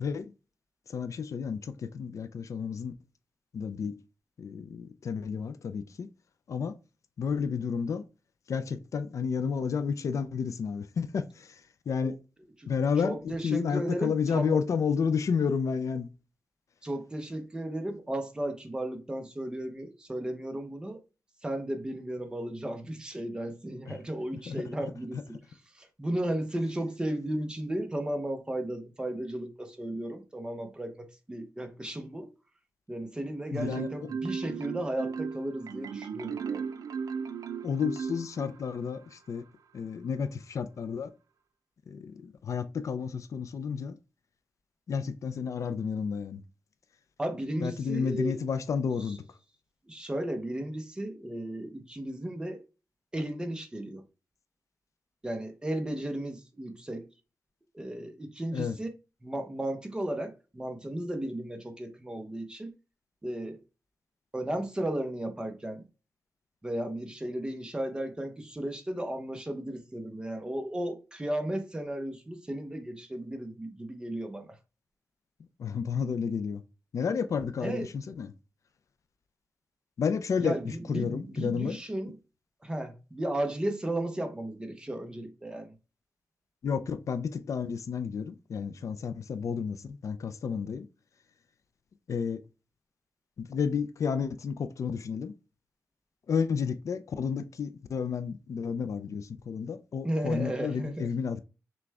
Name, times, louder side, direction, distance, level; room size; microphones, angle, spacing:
voice 1, 0.0-0.3 0.9-2.9 3.5-4.0 4.4-6.1 6.5-6.8 7.2-8.0 8.5-12.1 12.7-16.1 23.9-24.0 24.5-24.7 25.1-25.2 33.5-34.1 37.6-39.4 39.7-41.1 41.9-44.0 44.9-46.4 47.6-49.2 58.5-58.8 75.6-76.6 76.9-78.3 80.0-81.8 86.6-90.9 92.1-92.4 93.4-95.3 96.3-101.4, left 6 dB, 65° left, 0.4 m, -31 dB
voice 2, 13.0-14.6 16.8-21.0 21.4-25.2 25.7-32.3 32.9-36.6 47.2-48.4 49.9-52.6 53.1-54.0 55.2-57.1 57.7-58.9 59.2-62.7 63.2-63.6 64.3-65.8 66.6-74.6 77.6-77.9 80.4-82.2 82.6-85.7 100.0-101.1, right 1 dB, 15° right, 0.7 m, -34 dB
Marimba xylophone, 33.6-38.7, right 6 dB, 90° right, 0.4 m, -35 dB
6.0 x 2.2 x 3.4 m
wide cardioid pair, 165°, 6 cm